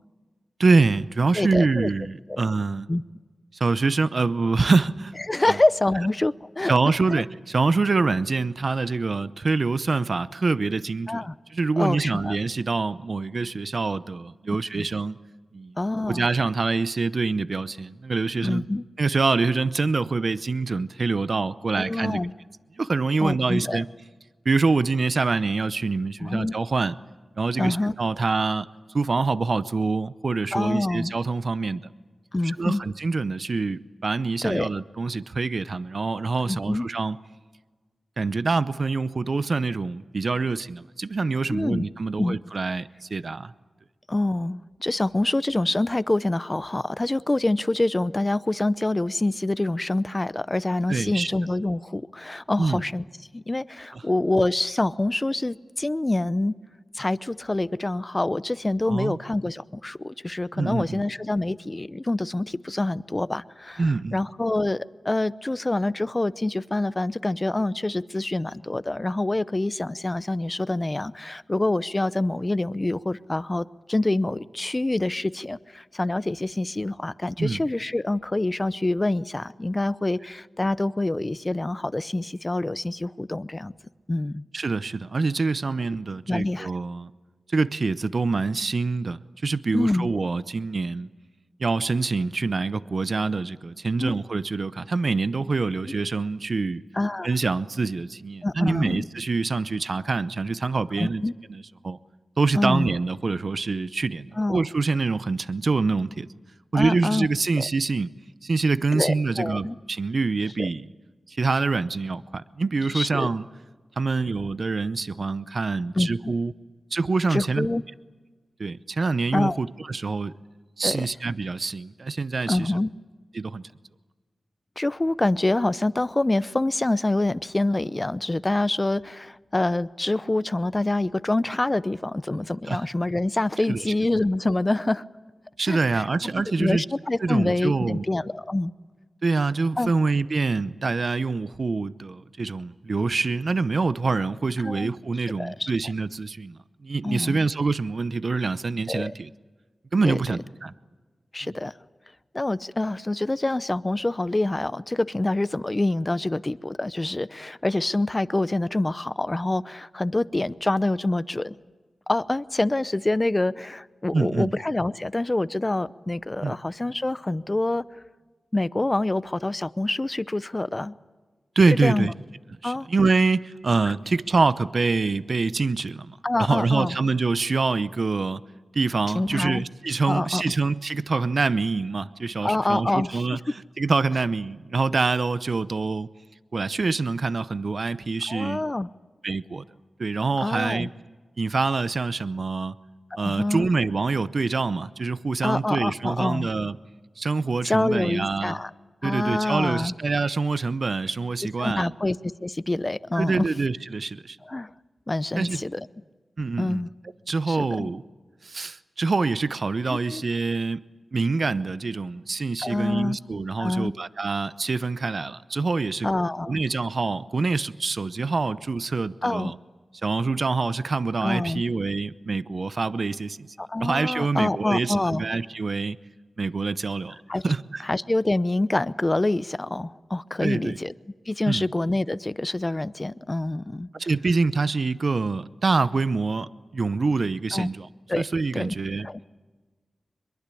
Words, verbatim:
对，主要对的对的是，对的。嗯，嗯。小学生呃，不不，嗯，小红书。小红书对，小红书这个软件，它的这个推流算法特别地精啊，准。就是如果你哦，是吗？想联系到某一个学校的留学生，你不哦。加上它的一些对应的标签，那个留学生嗯哼。那个学校的留学生真的会被精准推流到过来看这个哦。帖子。就很容易哦，问到一些真的。比如说我今年下半年要去你们学校嗯。交换，然后这个学嗯哼。校它租房好不好租，或者说一些哦。交通方面的，就是能很嗯哼。精准地去把你想要对。的东西推给他们。然后然后小红书嗯哼。上，感觉大部分用户都算那种比较热情的嘛，基本上你有什么问嗯，题，他们都会嗯。出来解答，对。哦，这小红书这种生态构建得好好啊，它就构建出这种大家互相交流信息的这种生态了，而且还能吸对，是的。引这么多用户。哦，好嗯。神奇。因为我我小红书是今年才注册了一个账号，我之前都没有哦。看过小红书，就是可能我现嗯嗯嗯。在社交媒体用的总体不算很多吧。嗯嗯。然后，呃，注册完了之后进去翻了翻，就感觉，嗯，确实资讯蛮多的。然后我也可以想象像你说的那样，如果我需要在某一领域，或者然后针对于某一区域的事情，想了解一些信息的话，感觉确实嗯。是，嗯，可以上去问一下，应该会大家都会有一些良好的信息交流、信息互动这样子，嗯。是的是的，而且这个上面的这蛮厉害的。个这个帖子都蛮新的。就是比如说嗯。我今年要申请去哪一个国家的这个签证嗯。或者居留卡，它每年都会有留学生去啊。分享自己的经验。那你每一嗯嗯。次去上去查看，想去参考别人的经嗯哼。验的时候，都是当嗯。年的，或者说是去年的，不会嗯。出现那种很陈旧的那种帖子。我觉得就是嗯嗯，这个信对。息性信息的更对新的这个对，频率也是。比其他的软件要快。你比如说是。像他们有的人喜欢看知嗯。乎，知乎上前两年知乎。对，前两年用户多嗯。的时候，信息对。还比较新，但现在其实嗯哼。也都很陈旧。知乎感觉好像到后面风向像有点偏了一样，就是大家说，呃，知乎成了大家一个装叉的地方，怎么怎么样，什么人下飞是的是的。机什么什么的。是的呀，而且而且就是生态这种就氛围有点变了，嗯。对呀，就嗯。氛围一变，大家用户的这种流失，那就没有多少人会去维嗯，护那是的种最新是的。的资讯了。你你随嗯。便搜个什么问题都是两三年前的对。帖子，根本就不想去对对对，看。是的。但我觉啊，我觉得这样小红书好厉害哦，这个平台是怎么运营到这个地步的，就是而且生态构建得这么好，然后很多点抓得又这么准。哦，诶，前段时间那个我我我不嗯嗯。太了解，但是我知道那个嗯。好像说很多美国网友跑到小红书去注册了，对对对，是这样吗？是的是的。哦。因为，呃，TikTok 被被禁止了嘛，嗯然后然后他嗯嗯。们就需要一个地方，平台，就是戏称戏嗯嗯嗯。称 TikTok 难民营嘛，就小哦小红书哦哦。成了 TikTok 难民营，然后大家都就都过来。确实是能看到很多 IP 是哦。美国的，对，然后还哦。引发了像什么，呃，中嗯哼。美网友对账嘛，就是互相对哦哦哦哦双方哦。的生活成本呀交流一下，对对对，交流啊。大家的生活成本、生活互相打习惯。破一些信息壁垒，对对嗯。对对，是的是的是的。蛮但是神奇的。嗯嗯嗯，嗯，之是的。后之后也是考虑到一些敏感的这种信息跟因嗯，素，然后就嗯。把它切分开来了。之后也是国哦。内账号国内手手机号注册的哦。小红书账号是看不到嗯。IP 为美国发布的一些信息的，然后 IP 哦，为美国的哦哦也只能跟哦。IP 为美国的交流了。还是还是有点敏感，隔了一下哦，哦，可以对对，理解。毕竟是嗯。国内的这个社交软件，嗯。而且毕竟它是一个大规模涌入的一个现嗯，状，所以对所以感对觉对。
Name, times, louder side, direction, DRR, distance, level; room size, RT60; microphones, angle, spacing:
voice 1, 0.6-2.9 3.5-5.1 5.5-5.6 6.7-11.2 11.5-15.2 15.5-15.8 16.1-18.7 19.0-22.2 22.7-23.9 24.4-26.9 27.4-28.7 28.9-31.8 32.4-37.2 38.2-43.5 50.9-51.3 52.6-52.8 58.9-59.2 60.5-61.0 63.8-64.2 77.4-77.6 84.5-87.1 87.5-91.1 91.6-96.8 97.2-101.2 101.5-102.0 102.4-106.3 106.7-108.1 108.4-110.9 111.3-113.5 114.0-116.5 116.9-117.7 118.6-120.3 120.8-122.8 123.3-123.6 132.7-132.8 133.7-133.8 135.6-136.8 137.2-138.0 139.2-149.3 149.9-150.7 164.1-164.5 166.4-166.6 171.6-172.1 172.6-178.4 178.7-183.4 183.8-186.1 186.5-188.6 189.2-189.6 190.0-190.9 191.4-192.7 193.2-196.8 197.2-198.6 199.0-201.9 203.1-204.4 205.4-205.6 206.4-206.8 207.3-208.0 208.4-210.8 211.1-216.1 216.5-219.5 220.0-223.5 223.8-226.0 226.4-227.2 227.4-227.8 230.4-230.8 231.5-231.6 233.9-237.9 238.2-239.1, right 4 dB, 60° right, 15 dB, 0.7 m, -25 dB
voice 2, 1.3-1.9 2.3-2.4 2.9-3.0 5.3-6.7 7.1-7.2 11.1-11.3 11.8-12.4 14.8-14.9 15.8-16.3 18.4-18.8 21.7-22.3 23.2-23.8 26.2-26.5 27.6-27.9 30.5-31.1 32.3-32.8 34.4-34.7 36.4-36.9 41.5-41.9 42.2-42.4 44.1-53.0 53.3-56.5 56.9-83.7 84.1-84.4 86.3-86.7 89.7-90.1 94.0-94.2 96.9-97.3 98.4-99.1 101.0-101.3 102.5-102.9 104.4-104.6 106.7-107.3 107.6-107.7 108.9-109.8 110.6-110.7 112.9-113.3 116.0-116.1 117.3-117.8 119.3-119.6 120.8-121.1 122.5-122.9 124.8-135.0 135.7-136.1 136.6-138.7 139.8-139.9 144.6-144.9 145.4-145.7 147.0-147.4 148.9-149.1 150.0-150.2 151.3-151.7 152.3-161.6 162.1-167.8 168.5-170.9 171.8-172.1 172.6-172.9 176.2-177.0 179.1-179.6 180.1-180.4 182.4-183.4 188.3-188.9 190.4-190.9 193.1-193.7 195.4-196.5 197.6-198.7 199.0-199.9 201.6-203.5 204.4-204.7 205.1-205.9 206.6-206.9 207.5-207.9 210.1-210.2 212.6-213.2 213.6-213.9 216.0-216.6 219.2-219.5 221.2-221.6 223.6-225.2 227.3-227.4 227.8-230.9 231.3-233.9 237.5-237.7 238.1-238.2 238.5-238.7 239.0-239.2, left 2 dB, 30° left, 16 dB, 0.7 m, -26 dB
24.0 x 22.0 x 8.4 m, 1.4 s
cardioid pair, 60°, 0 cm